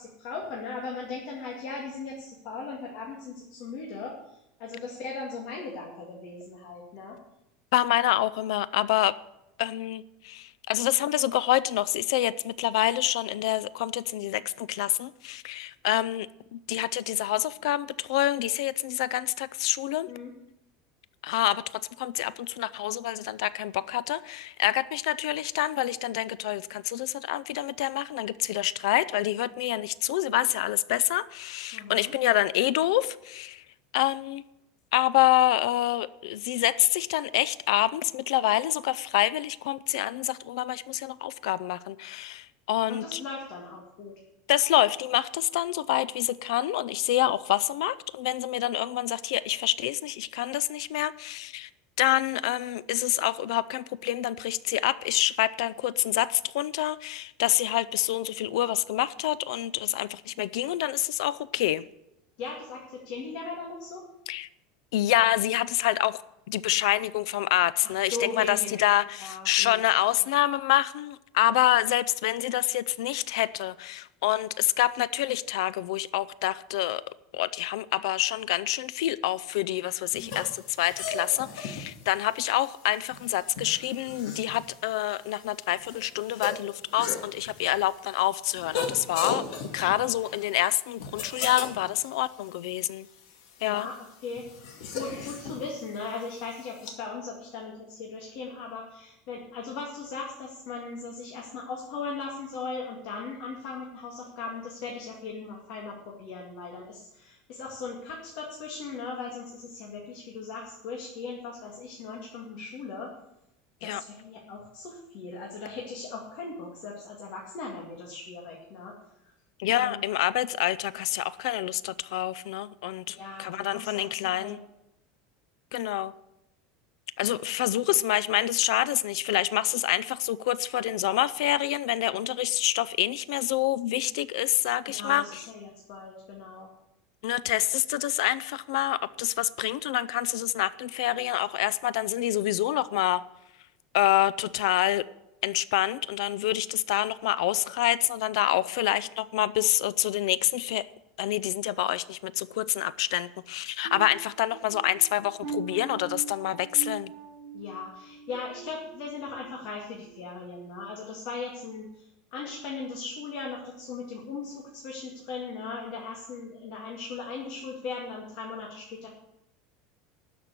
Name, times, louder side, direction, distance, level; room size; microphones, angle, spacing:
voice 1, 0.0-7.2 20.1-20.3 31.7-32.1 42.9-44.1 62.4-64.0 67.8-68.9 69.2-70.1 80.1-80.4 93.6-113.1 113.8-118.9 119.2-119.3 119.8-120.0 123.1-124.6 134.8-136.7 157.5-169.1, left 4 dB, 50° left, 2.1 m, -38 dB
voice 2, 7.7-9.1 9.6-16.3 16.5-20.1 21.2-21.6 22.0-33.6 33.9-34.4 34.9-43.2 44.5-51.7 52.0-61.8 64.3-64.5 64.9-66.2 66.5-77.0 77.3-89.4 89.7-93.1 93.6-93.9 113.8-114.0 119.6-124.6 125.7-126.1 127.2-135.2 137.2-143.2 143.9-145.0 145.4-150.9 151.2-157.1, left 15 dB, 85° left, 0.5 m, -27 dB
sound 1, 80.1-96.9, left 5 dB, 70° left, 2.4 m, -38 dB
sound 2, 153.8-159.5 159.9-160.2 160.7-160.9, right 4 dB, 45° right, 3.6 m, -41 dB
13.0 x 5.9 x 9.4 m
cardioid pair, 175°, 3 cm